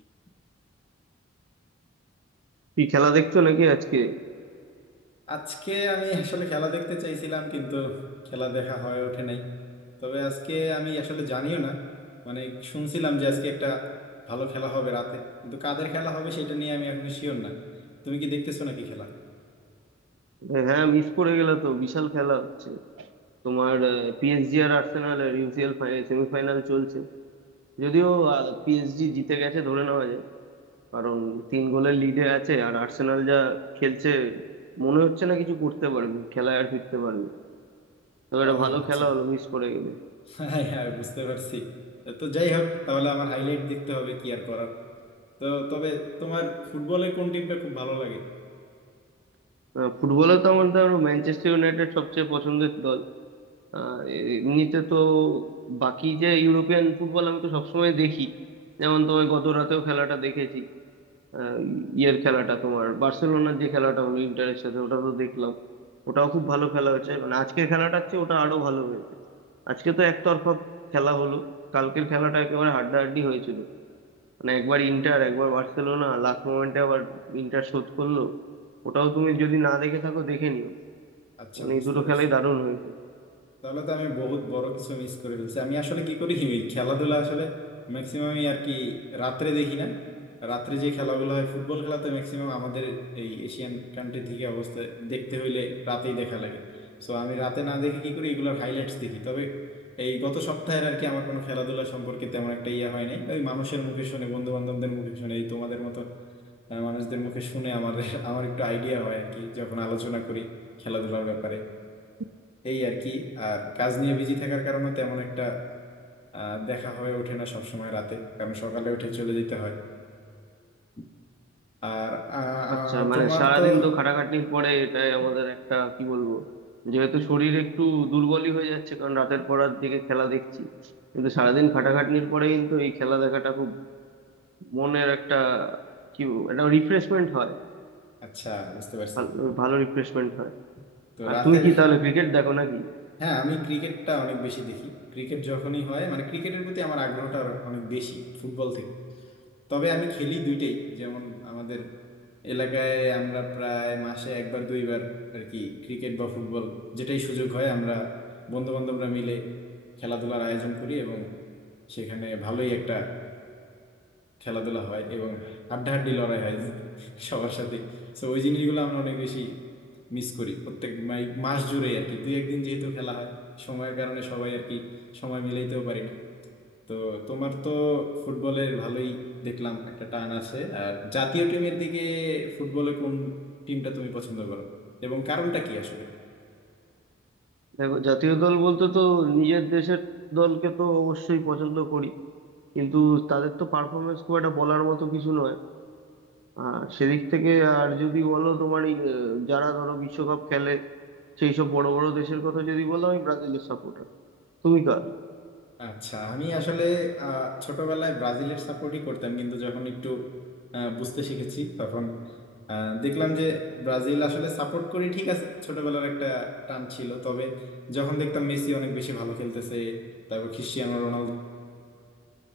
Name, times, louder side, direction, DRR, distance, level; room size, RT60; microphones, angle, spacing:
voice 1, 2.8-4.2 20.4-22.8 23.4-27.1 27.8-30.2 30.9-34.4 34.8-37.3 38.3-40.0 49.7-53.0 53.7-58.3 58.8-60.7 61.3-65.6 66.1-69.0 69.7-70.6 70.9-71.5 71.7-73.7 74.4-78.4 78.8-80.7 81.6-82.9 122.7-126.4 126.8-130.7 131.1-133.8 134.7-135.8 136.2-137.6 139.2-140.5 141.2-142.9 187.8-190.0 190.3-192.1 192.8-195.6 196.6-200.8 201.4-204.1 204.6-205.1, right 5 dB, 80° right, 13 dB, 0.5 m, -23 dB
voice 2, 5.3-8.0 8.3-9.5 10.0-11.8 12.2-13.9 14.3-17.6 18.0-19.1 38.4-38.8 40.3-41.7 42.1-44.7 45.4-48.2 81.4-82.1 83.6-87.6 87.9-90.0 90.4-96.6 97.0-99.6 100.0-106.1 106.7-110.5 110.8-111.7 112.6-115.6 116.3-119.8 121.0-121.1 121.8-123.9 138.2-139.3 141.2-141.8 143.2-148.9 149.7-151.9 152.4-158.1 158.5-159.5 160.0-161.4 161.9-163.1 164.4-167.9 168.2-169.6 170.1-174.9 175.2-176.2 176.9-183.4 183.7-184.7 185.0-186.0 205.8-210.3 210.7-212.2 212.7-217.6 217.9-220.0 220.3-221.3, left 1 dB, 30° left, 4 dB, 1.3 m, -29 dB
28.5 x 10.0 x 3.5 m, 2.4 s
head